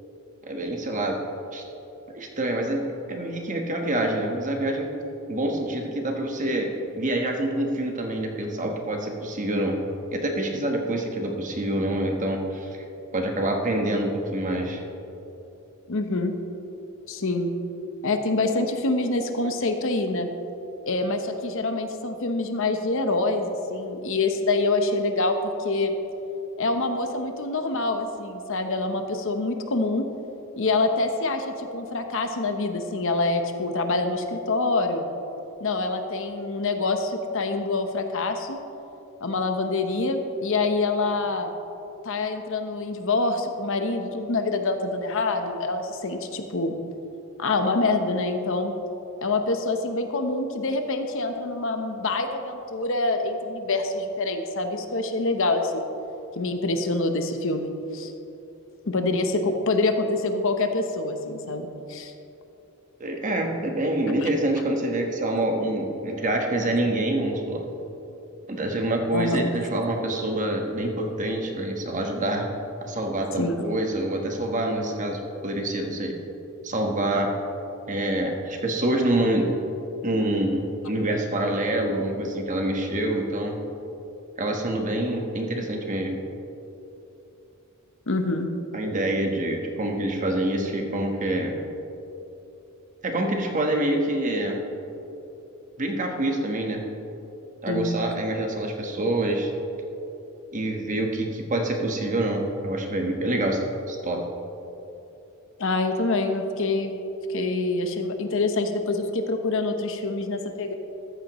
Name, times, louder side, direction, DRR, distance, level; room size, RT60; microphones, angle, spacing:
voice 1, 0.5-1.2 1.5-1.6 2.1-4.9 5.3-9.8 10.1-12.8 13.1-14.8 63.0-67.6 68.5-72.5 72.8-76.1 76.6-77.3 77.9-79.5 80.0-83.6 84.4-86.2 88.7-91.5 93.0-94.6 95.8-96.8 97.6-99.5 100.5-103.6 103.9-104.2, right 1 dB, 35° right, 2 dB, 1.2 m, -26 dB
voice 2, 15.9-16.3 17.1-17.5 18.0-20.3 20.8-25.9 26.6-30.1 30.6-35.1 35.6-38.6 39.2-41.5 42.0-46.8 47.4-48.7 49.2-55.9 56.4-58.1 58.9-62.1 64.2-64.3 69.1-69.5 73.4-73.6 88.1-88.5 97.7-98.0 105.6-107.0 107.3-110.7, left 2 dB, 60° left, 6 dB, 0.9 m, -26 dB
14.0 x 13.5 x 3.1 m, 3.0 s
head